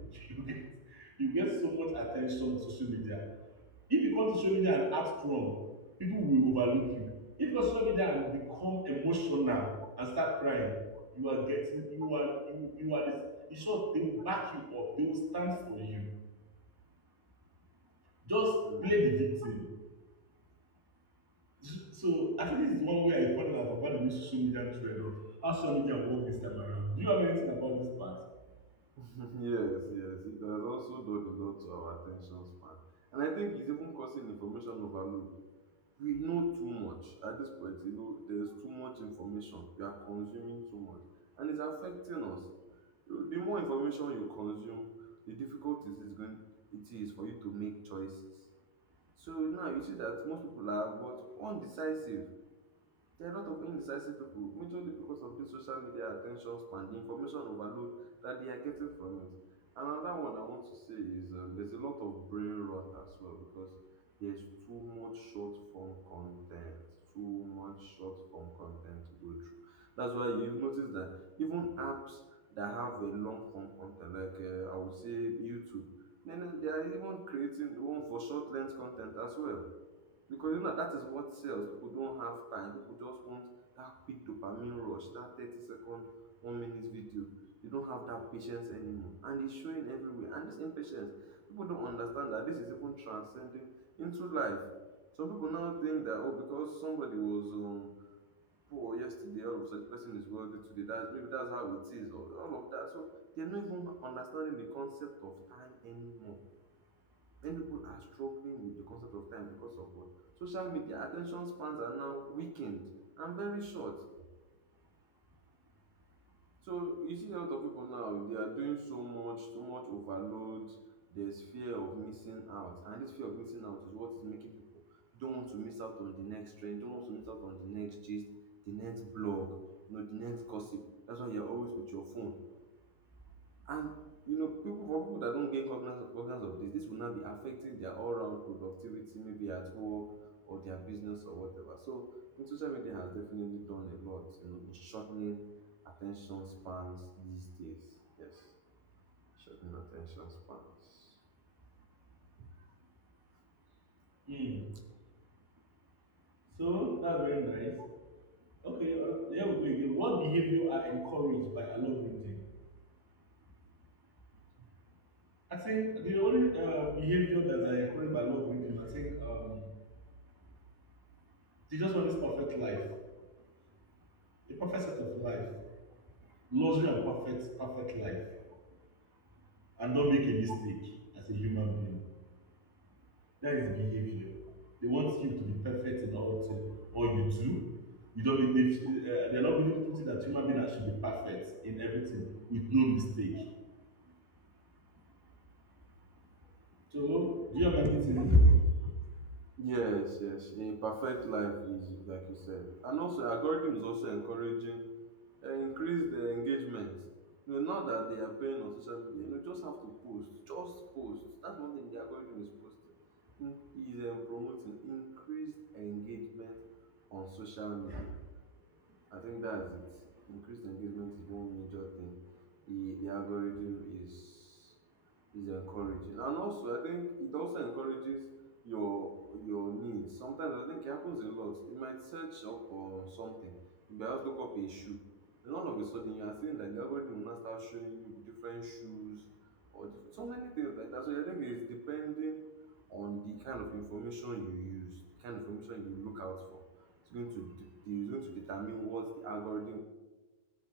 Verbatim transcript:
You get you get so much attention on social media. If you come to social media and act wrong, people will overlook you. If you go to social media and become emotional and start crying, you are getting you are you, you are this in short, they will back you up, they will stand for you. Just play the victim. So I think this is one way I found out about the new social media trend of how social media work this time around. Do you have anything about this part? Yes, yes, it has also done a lot to our attention span. And I think it's even causing information overload. We know too much at this point, you know, there's too much information. We are consuming too much. And it's affecting us. You- The more information you consume, the difficult it is going it is for you to make choices. So now you see that most people are what undecisive. There are a lot of indecisive people, majorly because of this social media attention span, the information overload that they are getting from it. And another one I want to say is um, there's a lot of brain rot as well because there's too much short form content, too much short form content to go through. That's why you notice that even apps that have a long form content, like uh, I would say YouTube, then they are even creating one for short length content as well. Because you know that is what sells. People don't have time. People just want that quick dopamine rush, that thirty second, one minute video. They don't have that patience anymore. And it's showing everywhere. And this impatience, people don't understand that this is even transcending into life. Some people now think that, oh, because somebody was um, poor yesterday, all of a sudden the person is wealthy today. That maybe that's how it is, or all of that. So they're not even understanding the concept of time anymore. Many people are struggling with the concept of time because of what? Social media attention spans are now weakened and very short. So you see a lot of people now, they are doing so much, so much overload. There's fear of missing out, and this fear of missing out is what is making people don't want to miss out on the next trend, don't want to miss out on the next gist, the next blog, you know, the next gossip. That's why you're always with your phone. And you know, people for people that don't get cognizance of, cognizance of this, this will now be affecting their all-round productivity, maybe at work or their business or whatever. So, I think social media has definitely done a lot, you know, in shortening attention spans these days. Yes, shortening attention spans. Hmm. So that's very nice. Okay, uh, here we go again. What behavior are encouraged by algorithm? I think the only uh, behavior that I encouraged by algorithm, I think um, they just want this perfect life, the perfect set of life, luxury and perfect, perfect life, and don't make a mistake as a human being. That is behavior. They want you to be perfect in all things, all you do. You don't need, uh, they're not really putting that human being should be perfect in everything with no mistake. So, do you have anything? Yes, yes. A perfect life is like you said, and also algorithm is also encouraging uh, increased uh, engagement. You know, now that they are paying on social media, you know, just have to post, just post. That's one thing the algorithm is posting. In- Is um, promoting increased engagement on social media. I think that's it. Increased engagement is one major thing the, the algorithm is is encouraging. And also I think it also encourages your your needs. Sometimes I think it happens a lot. You might search up on something, you might have to look up a shoe. And all of a sudden you are seeing that the algorithm will now start showing you different shoes or diff- so many things like that. So I think it's depending on the kind of information you use, the kind of information you look out for. It's going to de- it's going to determine what the algorithm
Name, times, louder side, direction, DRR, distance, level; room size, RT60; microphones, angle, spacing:
voice 1, 0.1-0.6 0.9-3.2 3.9-5.6 6.0-9.7 10.0-10.7 11.1-13.2 13.5-16.1 18.2-19.6 21.6-25.1 25.4-28.2 154.3-154.6 156.6-157.8 158.6-162.4 165.5-169.7 171.7-172.9 174.5-175.5 176.5-178.2 179.8-180.7 181.1-182.0 183.4-184.3 184.8-186.6 186.9-187.6 188.1-193.4 196.9-198.6 198.8-198.9 217.9-218.0, right 1 dB, 10° right, 1 dB, 2.1 m, -32 dB
voice 2, 29.0-32.8 33.1-35.3 36.0-41.0 41.4-42.5 43.1-46.4 46.7-48.2 49.2-52.3 53.2-59.3 59.8-63.7 64.2-66.8 67.2-71.1 71.4-72.2 72.5-75.9 76.2-79.6 80.3-83.5 83.8-86.1 86.4-87.3 87.6-93.7 94.0-94.7 95.2-97.9 98.7-103.1 103.4-106.4 107.4-110.1 110.4-112.9 113.2-114.0 116.6-120.8 121.1-124.8 125.1-128.3 128.7-129.6 129.9-130.8 131.1-132.4 133.7-134.0 134.3-140.1 140.5-142.1 142.4-145.4 145.9-147.8 148.2-148.5 149.4-151.2 166.2-166.3 193.3-193.4 199.6-204.9 205.4-207.0 207.5-212.7 213.4-216.6 217.1-218.1 219.1-219.8 220.3-222.2 222.6-224.7 225.3-228.2 228.6-233.5 233.9-235.0 235.4-239.2 239.7-242.4 242.9-246.6 247.1-249.8, right 4 dB, 65° right, 4 dB, 2.4 m, -40 dB
16.5 x 13.0 x 4.4 m, 1.2 s
omnidirectional pair, 3.9 m